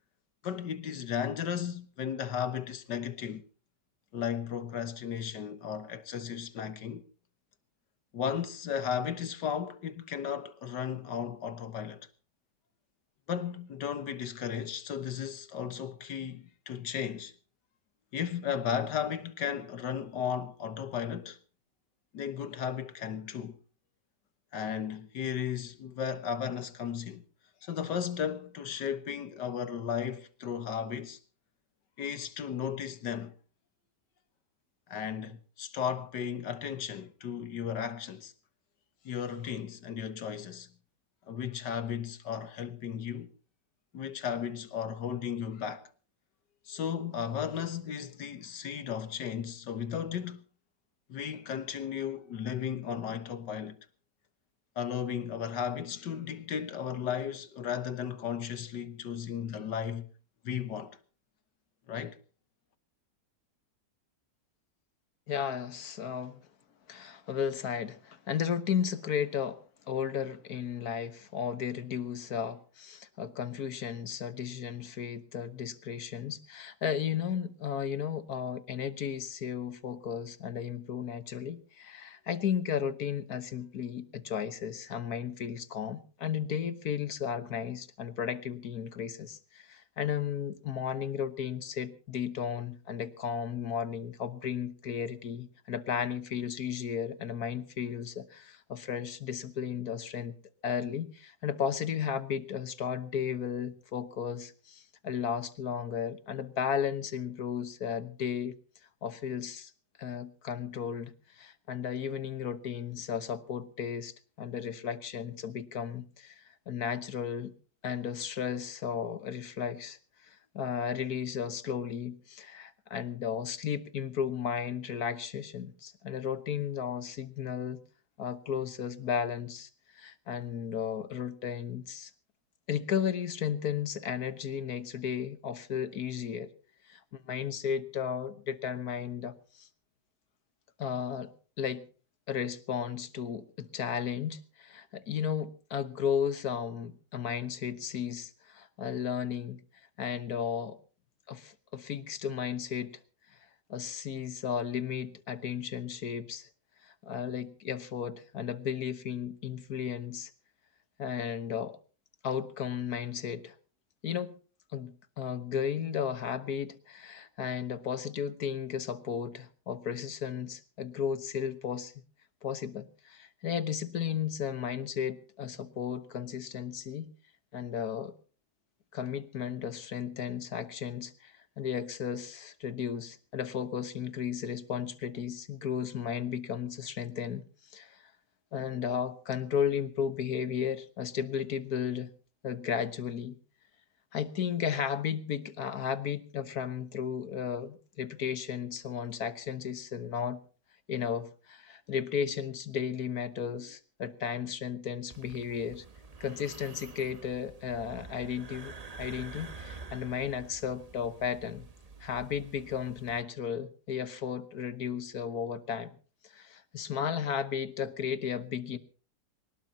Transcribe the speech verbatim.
But it is dangerous when the habit is negative, like procrastination or excessive snacking. Once a habit is formed, it cannot run on autopilot. But don't be discouraged. So, this is also key to change. If a bad habit can run on autopilot, a good habit can too. And here is where awareness comes in. So, the first step to shaping our life through habits is to notice them and start paying attention to your actions, your routines, and your choices. Which habits are helping you? Which habits are holding you back? So, awareness is the seed of change. So, without it, we continue living on autopilot, allowing our habits to dictate our lives rather than consciously choosing the life we want, right? Yes, uh, well said. And the routines create a order in life, or they reduce uh, uh, confusions, uh, decisions, faith, uh, discretions. Uh, you know, uh, you know, uh, energy is save, focus, and improve naturally. I think a routine are simply a choices. A mind feels calm, and a day feels organized, and productivity increases. And um, morning routine set the tone, and a calm morning or bring clarity, and a planning feels easier, and the mind feels uh, fresh, disciplined, or strength early, and a positive habit uh, start day will focus, uh, last longer, and a balance improves uh, day or feels uh, controlled, and the evening routines uh, support taste and the reflections become natural, and the stress or reflex uh, release uh, slowly, and uh, sleep improve mind relaxations, and the routines or signal uh, closest balance, and uh, routines recovery strengthens energy next day or feel easier, mindset uh, determined uh, like a response to a challenge. Uh, you know a grows um, a mindset sees uh, learning, and uh, a, f- a fixed mindset uh, sees uh, limit attention shapes uh, like effort, and a belief in influence, and uh, outcome mindset. You know, a, a guild or habit, and a positive thing, support or persistence, a growth still poss- possible. And a disciplines, a mindset, a support, consistency, and uh, commitment uh, strengthens actions, and the excess reduce, and the focus increase responsibilities, grows mind becomes strengthened, and uh, control improve behavior, uh, stability build uh, gradually. I think a habit bec- a habit uh, from through uh, repetition, someone's actions is not enough. Repetitions daily matters. A time strengthens behavior. Consistency create a, uh, identity, identity, and mind accept our pattern. Habit becomes natural. Effort reduce uh, over time. A small habit uh, create a big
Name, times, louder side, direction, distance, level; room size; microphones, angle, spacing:
voice 1, 0.4-3.4 4.1-7.0 8.1-12.1 13.3-17.3 18.1-21.4 22.1-23.6 24.5-27.2 27.6-31.2 32.0-33.3 34.9-38.3 39.1-40.7 41.3-43.3 43.9-45.9 46.7-50.4 51.1-53.9 54.8-60.1 60.4-61.0 61.9-62.2, left 8 dB, 90° left, 1.9 m, -35 dB
voice 2, 65.3-66.4 66.9-100.3 100.6-108.6 109.0-109.7 110.0-117.5 117.8-127.8 128.2-132.1 132.7-136.5 136.9-139.7 140.8-141.3 141.6-141.8 142.3-149.6 150.0-150.8 151.3-153.0 153.3-153.4 153.7-156.5 156.8-160.3 161.0-161.8 162.2-163.5 164.0-164.3 164.7-172.0 172.4-177.1 177.5-178.1 178.9-187.4 187.7-188.1 188.5-192.1 192.4-193.4 194.1-200.4 200.9-205.8 206.2-208.7 209.0-211.7 212.0-216.0 216.2-218.8, left 8 dB, 65° left, 1.6 m, -34 dB
sound 1, 205.1-213.2, right 4 dB, 30° right, 0.8 m, -48 dB
23.5 x 19.5 x 2.8 m
omnidirectional pair, 1.8 m